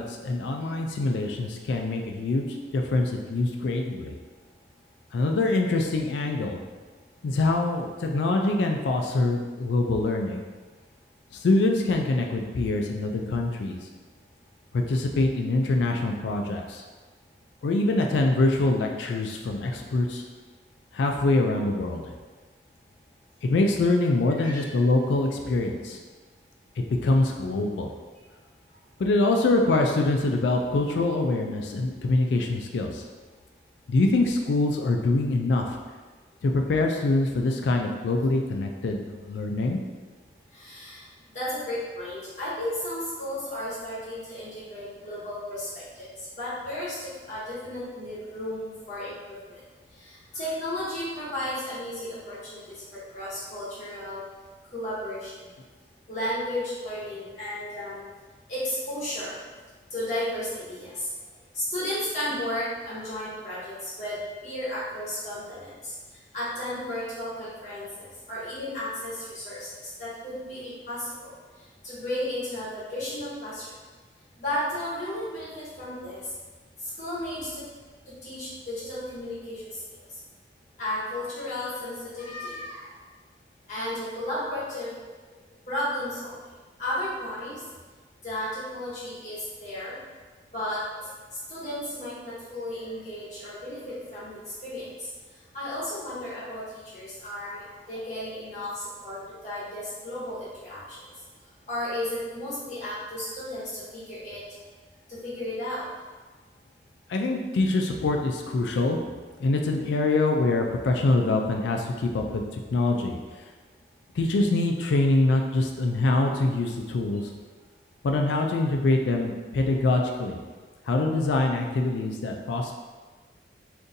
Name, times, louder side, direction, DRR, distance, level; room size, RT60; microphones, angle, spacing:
voice 1, 0.0-2.5 2.7-4.1 5.1-6.6 7.2-10.4 11.4-13.8 14.9-16.8 17.6-20.2 20.9-22.1 23.4-26.0 26.8-27.9 29.0-33.0 33.9-35.7 36.4-39.8 107.1-109.0 109.4-113.2 114.2-117.3 118.0-120.4 120.9-122.7, left 2 dB, 85° left, 2 dB, 0.3 m, -24 dB
voice 2, 24.4-24.7 40.5-41.0 41.3-49.6 50.0-54.2 54.7-55.4 56.1-58.0 58.5-59.4 59.9-61.1 61.5-65.9 66.3-69.7 70.0-71.3 71.8-73.7 74.4-76.2 77.0-77.6 78.2-79.8 80.8-82.9 83.7-84.9 85.7-86.3 86.8-87.6 88.2-90.0 90.5-91.1 91.5-95.1 95.5-96.6 96.9-101.0 101.7-104.4 105.1-105.9, left 1 dB, 40° left, -9 dB, 0.8 m, -34 dB
3.8 x 2.6 x 2.6 m, 1.4 s
head